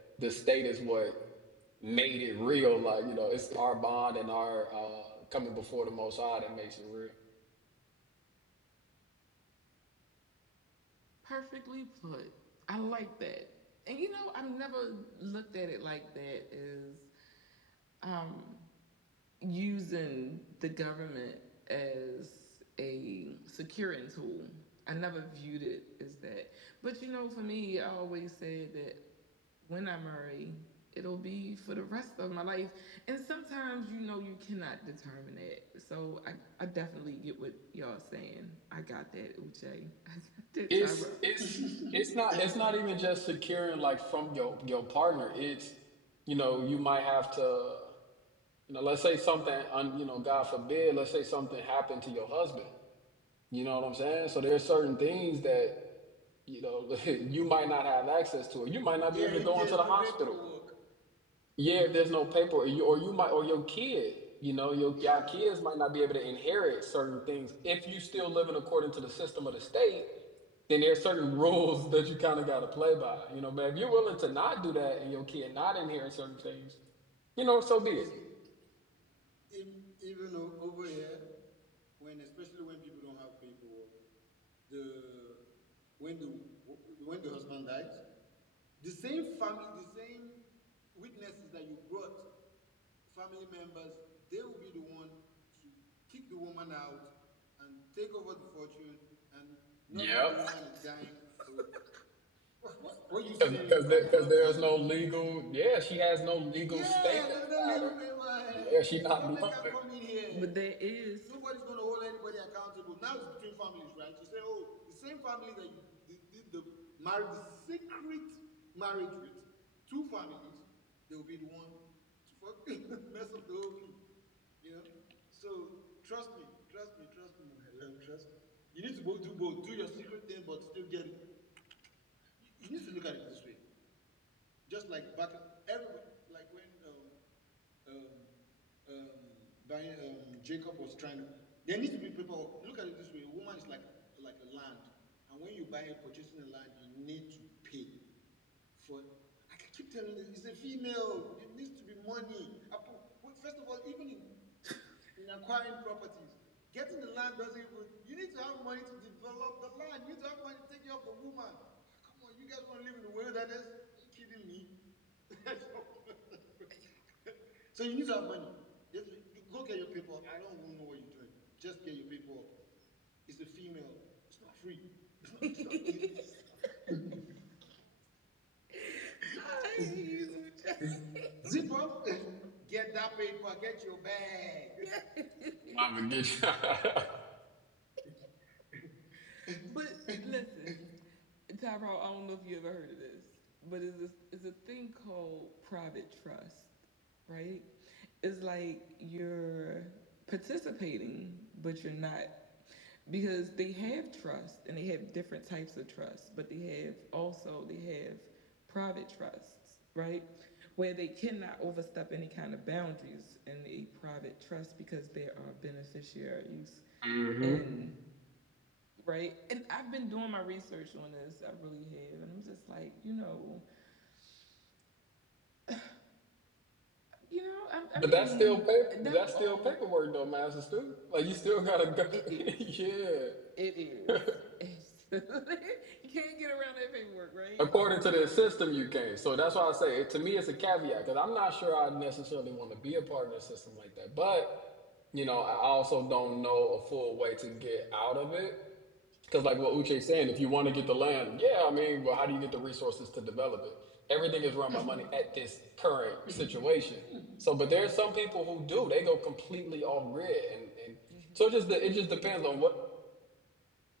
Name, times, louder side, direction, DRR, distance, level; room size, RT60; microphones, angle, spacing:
voice 1, 0.2-1.1 1.8-7.1 40.7-40.9 41.2-41.4 41.9-45.7 46.3-47.9 48.7-52.7 53.5-55.7 56.5-60.4 61.6-64.1 64.4-70.0 70.7-76.7 77.4-78.1 99.9-100.3 103.4-107.2 107.6-107.9 108.6-109.5 185.7-187.1 217.0-217.6 228.0-232.1 232.7-233.3 234.1-234.2 237.6-244.4 245.1-248.5 249.3-253.7 254.1-256.2 256.5-257.0 257.4-261.0 261.3-262.7, right 2 dB, 30° right, 3 dB, 1.4 m, -31 dB
voice 2, 11.2-12.3 12.7-13.5 13.8-17.7 18.0-18.7 19.4-21.4 21.7-29.0 29.6-30.6 30.9-41.2 100.2-101.1 101.4-102.0 110.3-111.3 154.6-155.0 166.7-166.9 175.4-176.8 177.6-177.9 178.7-180.9 181.1-181.3 184.2-184.3 184.8-186.2 188.2-188.3 189.1-189.9 190.2-190.8 191.5-193.3 193.6-196.6 197.3-200.0 200.3-202.3 202.7-217.9 219.0-224.7 225.7-226.0 227.2-228.6 228.9-229.7 232.1-232.6 233.6-234.2 234.6-237.6 238.2-238.3 261.1-261.4, right 3 dB, 80° right, 8 dB, 1.0 m, -41 dB
voice 3, 41.4-42.0 42.3-42.5 59.1-60.6 65.0-65.3 78.0-78.2 79.5-79.7 80.0-81.2 82.0-83.9 84.7-85.4 86.0-88.0 88.8-90.4 90.9-92.1 93.1-93.9 94.3-95.1 95.6-95.7 96.1-97.0 97.6-99.0 99.3-99.6 99.9-101.1 101.5-101.6 102.6-104.8 106.7-108.8 109.1-110.4 111.3-114.7 115.0-116.6 117.0-118.2 118.7-119.3 119.9-120.6 121.1-121.8 122.4-123.9 124.6-124.9 125.3-125.7 126.0-128.2 128.7-131.1 132.4-133.6 134.7-135.3 135.7-136.0 136.3-137.1 137.9-138.3 138.9-141.2 141.6-143.8 144.1-144.8 145.3-147.9 148.8-149.0 149.5-153.0 153.2-154.2 155.2-156.3 156.7-161.6 162.0-163.7 164.0-164.7 165.3-166.1 167.3-168.5 168.9-171.3 171.6-172.4 173.3-173.9 174.4-174.8 175.2-175.4 175.9-176.0 176.9-177.0 179.2-179.4 179.8-179.9 180.8-180.9 181.4-182.3 182.6-184.9 188.7-189.6 190.1-190.2 190.7-190.8 249.6-249.7 254.7-254.9 256.3-256.4 257.1-257.2, right 2 dB, 50° right, 1 dB, 4.2 m, -43 dB
27.0 x 22.5 x 9.0 m, 1.2 s
head